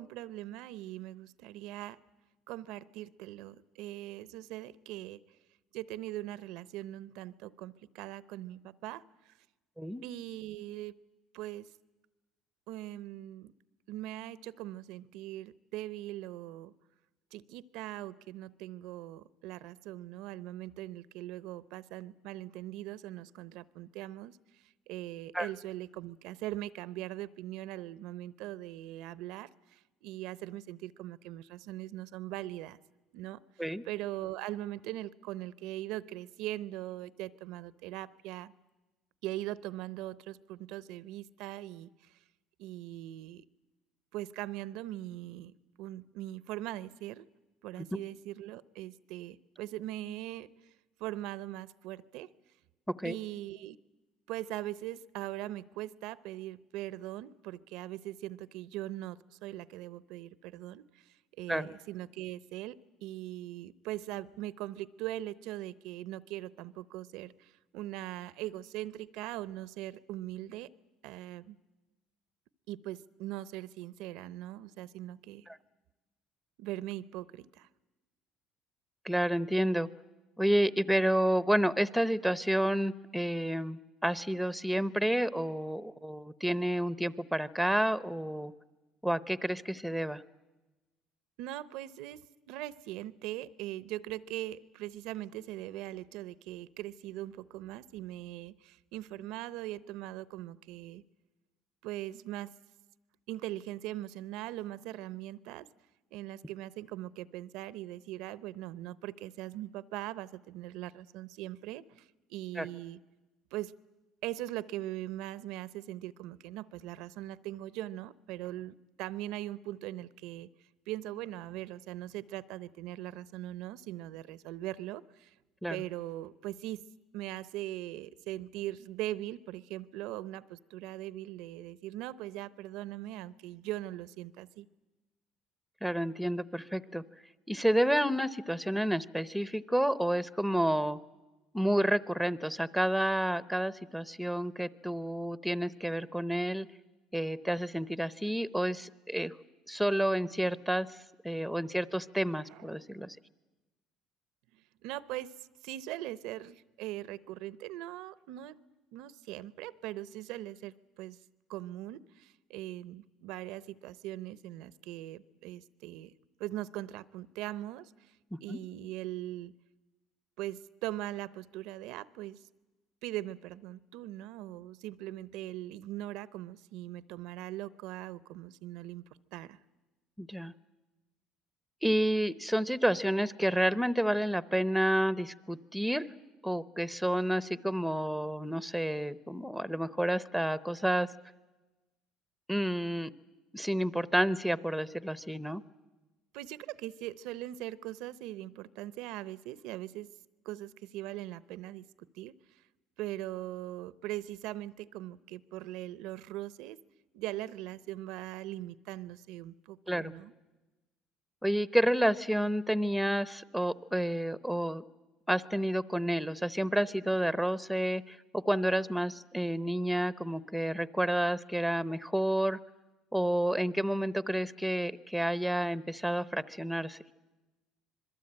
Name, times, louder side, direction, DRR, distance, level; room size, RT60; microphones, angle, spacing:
voice 1, 0.0-2.0 2.5-5.2 5.7-9.0 10.0-11.0 11.3-11.7 12.7-13.5 13.9-16.7 17.3-24.4 24.9-32.8 33.1-33.4 33.8-38.5 39.2-42.1 42.6-43.4 44.1-45.5 45.8-47.3 47.6-50.5 51.0-52.3 53.0-53.8 54.3-70.7 71.0-71.6 72.7-75.5 76.6-77.7 91.4-101.0 101.8-102.5 103.3-105.7 106.1-113.0 113.5-113.8 114.2-120.5 120.9-125.3 125.7-126.9 127.1-134.7 152.5-152.8 154.5-155.3 155.6-158.6 158.9-161.2 161.5-166.1 166.4-167.9 168.4-169.5 170.4-172.5 173.0-179.6 196.3-200.1 200.4-202.3 203.0-206.8 207.1-210.3, right 15 dB, 80° right, 18 dB, 0.8 m, -41 dB
voice 2, 79.0-79.9 80.4-88.5 89.0-90.2 112.6-112.7 125.6-125.8 135.8-137.0 137.5-141.0 141.5-146.7 147.1-149.3 149.7-151.0 151.2-153.2 168.3-168.6 180.2-180.5 181.8-186.1 186.4-191.1 192.5-193.1 193.5-195.6 209.9-210.1 211.4-214.8 215.3-222.6 223.1-227.0, equal, ahead, 16 dB, 0.8 m, -30 dB
26.5 x 22.0 x 8.8 m, 1.1 s
cardioid pair, 110°, 0 cm